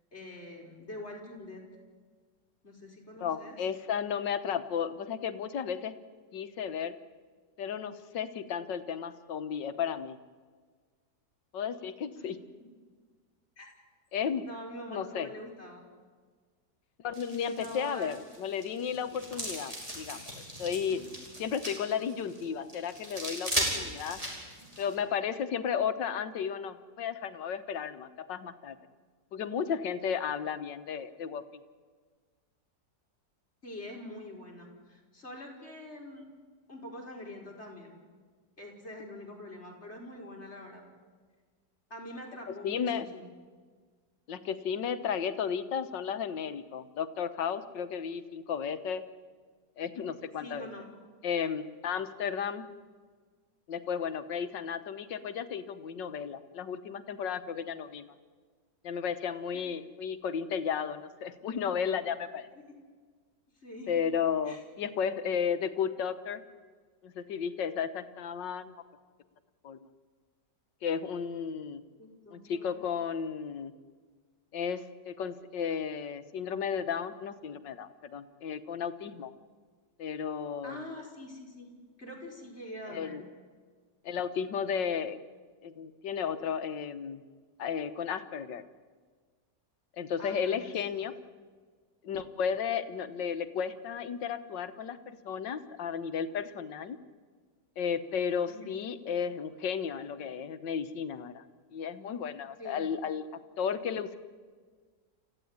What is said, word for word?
eh, The Walking Dead. No sé si No, conoces. esa no me atrapó. O sea que muchas veces quise ver, pero no sé si tanto el tema zombie es para mí. Puedo decir que sí. Es, No, a mi mamá no tampoco sé. le gustaba. No, no, ni empecé a ver, No, no le di ni la oportunidad, digamos. Estoy, siempre estoy con la disyuntiva. ¿Será que le doy la oportunidad? Pero me parece siempre otra antes y digo, no, voy a dejar, no voy a esperar nomás, capaz más tarde. Porque mucha gente habla bien de, de Walking. sí, es muy buena. Solo que mm, un poco sangriento también. Ese es el único problema, pero es muy buena, la verdad. A mí me Las que atrapó sí me, muchísimo. las que sí me tragué toditas son las de médico. Doctor House creo que vi cinco veces, eh, no sé Sí, cuántas veces. bueno, Em, Amsterdam, después, bueno, Grey's Anatomy, que después ya se hizo muy novela. Las últimas temporadas creo que ya no vi más. Ya me parecía muy, muy corintellado, no sé, muy novela ya me parece. sí. Pero, y después eh, The Good Doctor, no sé si viste esa, esa estaba, no me acuerdo en qué plataforma, que es un, Good un chico Doctor. con, es, eh, con eh, síndrome de Down, no síndrome de Down, perdón, eh, con autismo, pero Ah, sí, sí, sí. Creo que sí llegué a ver. el, el autismo de, eh, tiene otro, em, eh, con Asperger. Entonces él es Asperger, sí. genio, no puede, no- le, le cuesta interactuar con las personas a nivel personal, eh, pero Ujú, sí es un genio en lo que es medicina, ¿verdad? Y es muy bueno, o sea, sí. al, al actor que le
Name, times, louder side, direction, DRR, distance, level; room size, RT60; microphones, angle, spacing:
voice 1, 0.1-1.6 2.6-3.6 12.2-12.3 13.6-13.7 14.4-15.8 17.5-18.1 33.6-36.2 36.7-38.0 38.6-40.8 41.9-43.3 50.4-50.8 59.5-59.6 63.6-63.9 64.5-64.6 72.0-72.8 80.6-81.7 82.0-83.2 90.2-90.7 98.5-98.7 102.6-102.8, left 1 dB, 35° left, 0 dB, 5.0 m, -45 dB
voice 2, 3.2-5.9 6.3-7.0 7.6-10.2 11.5-12.4 14.1-14.5 14.9-15.3 17.0-20.2 20.6-21.0 21.4-24.2 24.8-28.8 29.3-31.4 42.5-43.1 44.3-49.0 49.8-50.7 51.2-52.7 53.7-58.1 58.8-62.5 63.9-66.4 67.0-68.8 69.6-69.8 70.8-71.8 72.3-73.7 74.5-79.3 80.0-80.8 82.9-83.2 84.0-85.2 85.6-87.2 87.6-88.6 90.0-91.1 92.0-97.0 97.8-101.4 101.7-103.3 103.6-104.2, left 7 dB, 80° left, 11 dB, 1.8 m, -33 dB
sound 1, 17.1-24.9, equal, 20° right, 5.4 m, -38 dB
29.0 x 15.0 x 9.6 m, 1.5 s
omnidirectional pair, 1.9 m